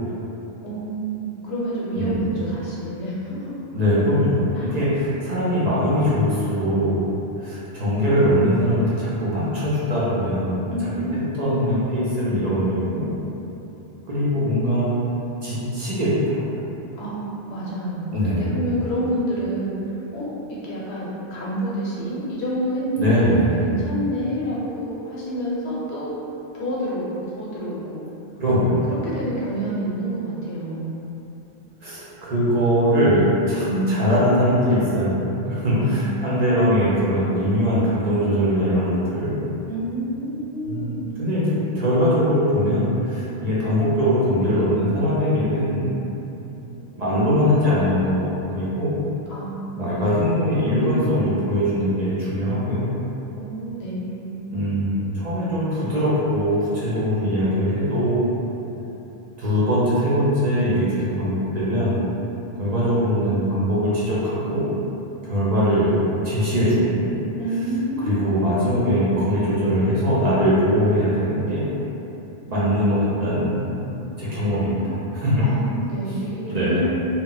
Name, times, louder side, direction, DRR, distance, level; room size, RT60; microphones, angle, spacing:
voice 1, 0.6-3.5 4.5-4.8 10.7-11.4 17.0-23.3 23.6-26.1 26.5-28.0 28.7-31.0 35.8-36.3 39.7-41.0 49.3-50.0 53.3-54.4 67.4-68.3 75.4-77.1, right 1 dB, 85° left, -7 dB, 1.0 m, -28 dB
voice 2, 3.7-7.0 7.4-13.1 14.1-14.9 15.4-16.2 16.5-16.6 18.1-18.5 23.0-23.5 28.4-28.8 31.8-33.2 33.5-35.2 35.5-39.3 40.6-46.0 46.3-49.0 49.7-52.9 54.5-58.2 59.4-62.0 62.6-64.6 65.2-67.1 68.0-71.6 72.4-75.4 76.5-76.8, equal, 50° right, -9 dB, 0.6 m, -21 dB
2.1 x 2.1 x 3.8 m, 3.0 s
omnidirectional pair, 1.0 m